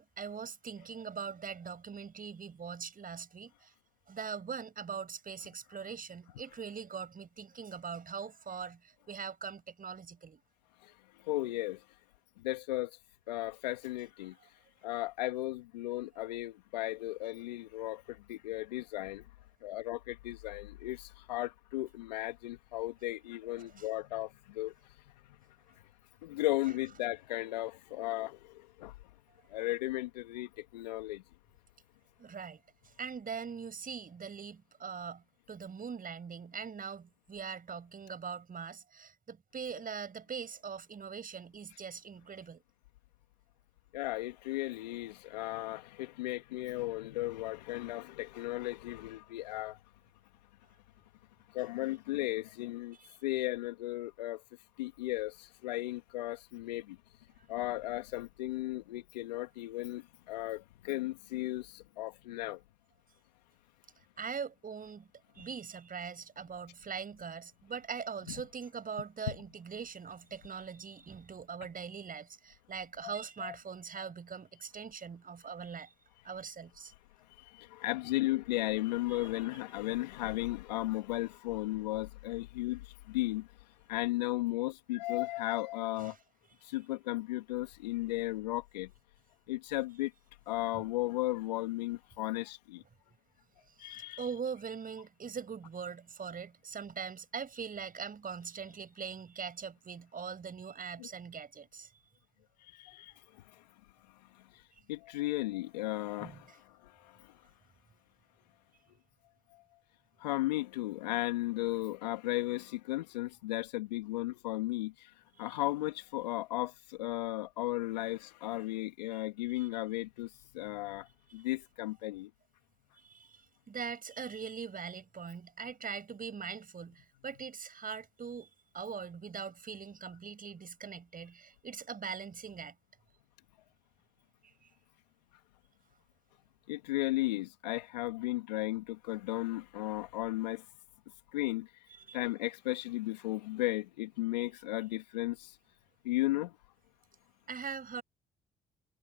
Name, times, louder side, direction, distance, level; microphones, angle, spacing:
voice 1, 0.0-3.7 4.1-10.4 23.6-23.9 32.2-32.6 33.0-42.6 64.2-65.1 65.3-75.9 76.2-76.9 79.1-79.3 86.0-86.2 93.8-101.9 106.2-106.6 115.4-115.6 119.6-119.7 123.0-128.5 128.7-132.7 134.6-134.7 142.0-142.2 147.5-148.0, right 6 dB, 40° right, 7.3 m, -42 dB
voice 2, 11.2-11.8 12.4-12.9 13.3-14.3 14.8-19.3 19.6-24.7 26.2-28.9 29.5-31.2 43.9-49.8 51.5-53.0 53.2-54.4 54.8-57.0 57.5-62.6 73.0-73.1 73.4-73.5 77.5-83.5 83.9-86.2 86.6-88.9 89.5-90.1 90.5-92.8 93.8-94.3 101.0-101.1 102.7-103.4 104.9-106.5 106.8-107.3 110.2-115.1 115.4-121.1 121.3-122.3 136.7-140.6 141.3-141.7 142.1-145.5 146.0-146.5, left 18 dB, 85° left, 2.6 m, -35 dB
hypercardioid pair, 50°, 21 cm